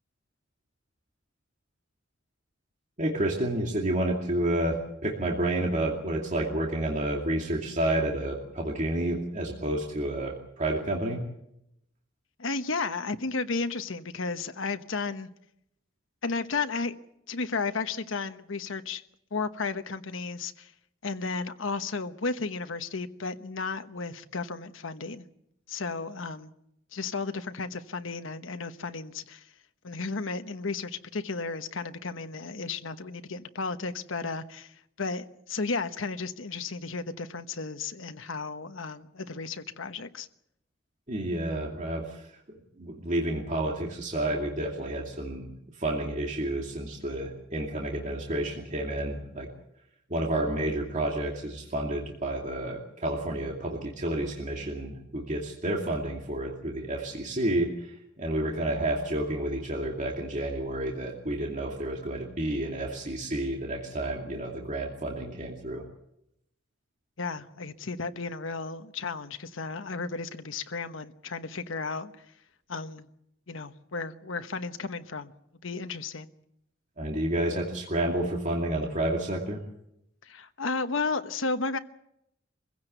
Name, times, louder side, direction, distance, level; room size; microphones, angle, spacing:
voice 1, 3.0-11.2 41.1-42.3 42.8-49.5 50.1-65.9 77.0-79.6, right 1 dB, 40° right, 2.5 m, -30 dB
voice 2, 12.4-15.3 16.2-16.9 17.3-19.0 19.3-20.7 21.0-25.3 25.7-26.5 26.9-29.5 29.8-40.3 67.2-72.2 72.7-73.1 73.5-75.3 75.6-76.3 80.2-81.8, left 4 dB, 90° left, 1.1 m, -33 dB
24.5 x 16.0 x 8.1 m
head